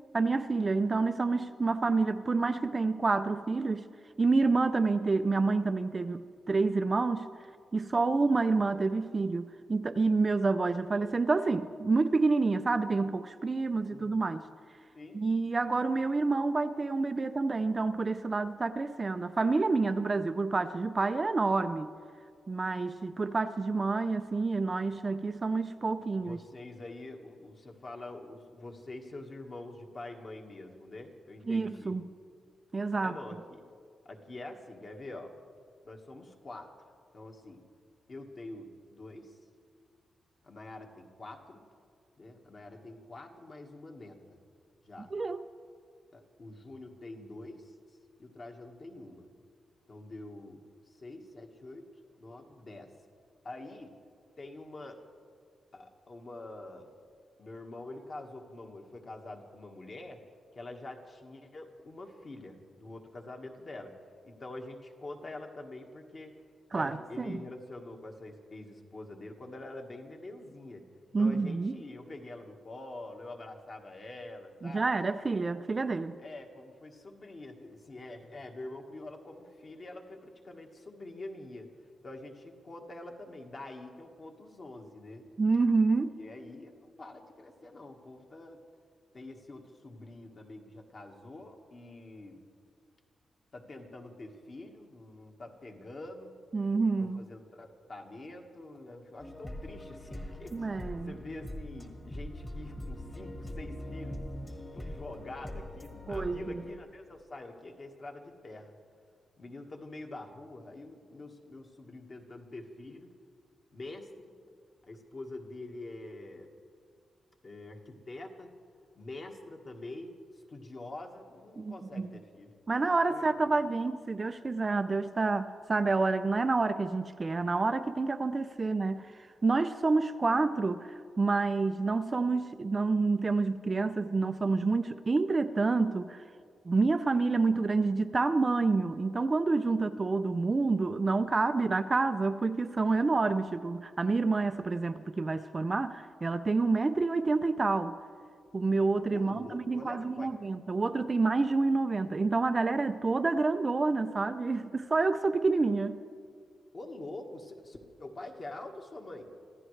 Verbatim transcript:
A minha filha. Então, nós somos uma família, por mais que tenha quatro filhos, e minha irmã também teve, minha mãe também teve três irmãos, e só uma irmã teve filho. Então, e meus avós já faleceram. Então, assim, muito pequenininha, sabe? Tenho poucos primos e tudo mais. Sim. E agora o meu irmão vai ter um bebê também. Então, por esse lado, está crescendo. A família minha do Brasil, por parte de pai, é enorme. Mas, por parte de mãe, assim, nós aqui somos pouquinhos. Vocês aí, você fala, você e seus irmãos de pai e mãe mesmo, né? Eu entendi. Isso, exato. Ah, não, aqui, aqui é assim, quer ver, ó? Nós somos quatro. Então, assim, eu tenho dois, a Nayara tem quatro, né? A Nayara tem quatro mais uma neta, já. Uhum. O Júnior tem dois e o Trajano tem uma. Então, deu seis, sete, oito, nove, dez. Aí, tem uma, uma... Meu irmão, ele casou com uma mulher, foi casado com uma mulher que ela já tinha uma filha do outro casamento dela. Então, a gente conta ela também porque... Claro, ele sim. relacionou com essa ex-esposa dele quando ela era bem nenenzinha. Então uhum. a gente, eu peguei ela no colo, eu abraçava ela, sabe? Já era filha, filha dele. É, como foi sobrinha, assim, é, é, meu irmão criou ela como filha e ela foi praticamente sobrinha minha. Então a gente conta ela também, daí que eu conto os onze, né? Uhum. E aí não para de crescer não, o povo tá... tem esse outro sobrinho também que já casou e tá tentando ter filho, tá pegando, uhum. fazendo tratamento, eu acho tão triste assim, porque é. você vê assim, gente que com cinco, seis filhos, tudo jogado aqui, aquilo aqui, às vezes eu saio aqui, que é a estrada de terra, o menino tá no meio da rua, aí o meu, meu sobrinho tentando ter filho, mestre, a esposa dele é, é arquiteta, mestra também, estudiosa, não consegue ter filho. Mas na hora certa vai vir, se Deus quiser. Deus está, sabe, a hora, não é na hora que a gente quer, é na hora que tem que acontecer, né? Nós somos quatro, mas não somos, não temos crianças, não somos muitos. Entretanto, minha família é muito grande de tamanho, então quando junta todo mundo, não cabe na casa, porque são enormes. Tipo, a minha irmã, essa, por exemplo, que vai se formar, ela tem um metro e oitenta e tal. O meu outro irmão também tem quase um e noventa. O outro tem mais de um e noventa. Então a galera é toda grandona, sabe? Só eu que sou pequenininha. Ô, louco! Seu pai que é alto ou sua mãe?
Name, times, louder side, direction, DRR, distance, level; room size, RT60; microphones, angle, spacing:
voice 1, 0.1-3.9 4.2-7.3 7.7-14.4 15.1-21.9 22.5-26.4 31.5-32.0 32.7-33.2 45.1-45.4 66.7-67.4 71.1-71.8 74.6-76.2 85.4-86.2 96.5-97.3 100.5-101.1 106.1-106.4 121.6-122.1 122.7-129.1 129.4-136.2 136.7-147.9 148.5-156.0, right 3 dB, 25° right, 9 dB, 0.4 m, -28 dB
voice 2, 13.9-14.4 14.9-15.2 26.2-32.0 33.0-33.6 34.0-35.4 35.8-36.7 37.1-37.6 38.1-39.4 40.4-41.6 42.2-44.4 44.8-45.1 46.1-47.7 48.2-49.3 49.9-50.6 50.9-51.9 52.2-52.9 53.4-53.9 54.4-55.0 55.7-56.9 57.4-60.2 60.5-63.9 64.2-66.3 66.7-70.9 71.2-74.9 76.2-81.7 82.0-85.3 86.1-88.6 89.1-92.4 93.5-96.4 97.0-104.2 104.7-108.7 109.4-113.1 113.7-114.3 114.8-116.5 117.4-118.5 118.9-122.5 123.1-123.3 149.1-150.4 156.7-159.3, left 2 dB, 35° left, 2 dB, 1.5 m, -46 dB
sound 1, 99.2-106.8, left 1 dB, 15° left, 1.4 m, -42 dB
25.5 x 15.5 x 3.2 m, 2.2 s
wide cardioid pair, 160°, 0 cm